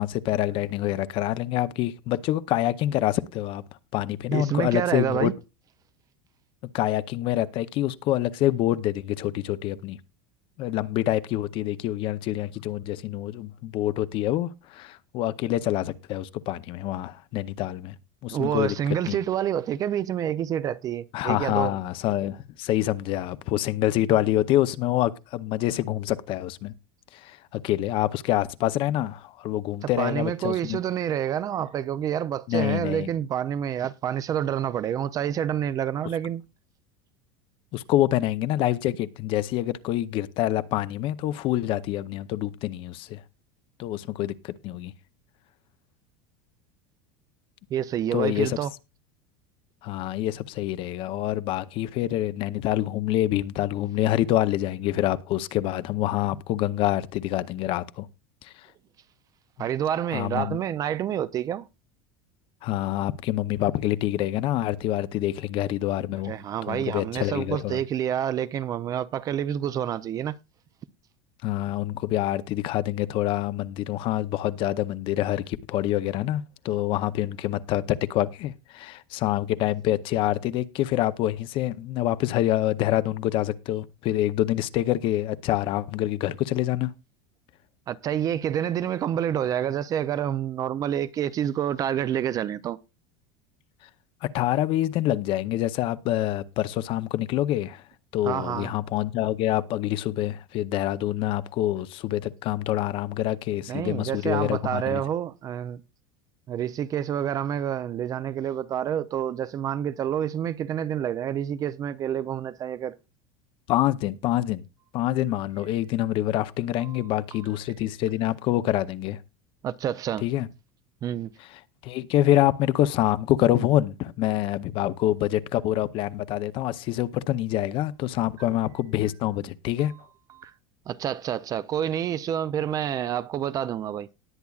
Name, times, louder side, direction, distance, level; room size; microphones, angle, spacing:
voice 1, 0.0-3.6 3.9-5.3 6.7-10.0 10.6-18.0 18.2-18.7 19.1-19.2 21.1-26.7 27.2-30.8 32.5-33.1 37.7-43.2 43.8-44.9 48.1-48.6 49.8-58.1 60.1-60.6 62.6-66.3 66.7-67.8 71.4-86.9 94.3-97.8 98.1-105.0 113.7-114.6 114.9-119.2 120.2-120.5 121.8-129.9, left 14 dB, 45° left, 0.7 m, -26 dB
voice 2, 4.3-5.3 18.3-21.8 29.8-36.4 47.7-48.7 59.6-61.7 66.2-70.3 87.9-92.8 98.2-98.7 103.7-105.8 106.5-113.0 116.8-117.0 117.3-117.4 119.6-120.2 121.0-121.3 128.4-128.5 130.3-130.5 130.9-134.1, right 10 dB, 30° right, 0.4 m, -28 dB
19.0 x 8.2 x 2.4 m
supercardioid pair, 150°, 13 cm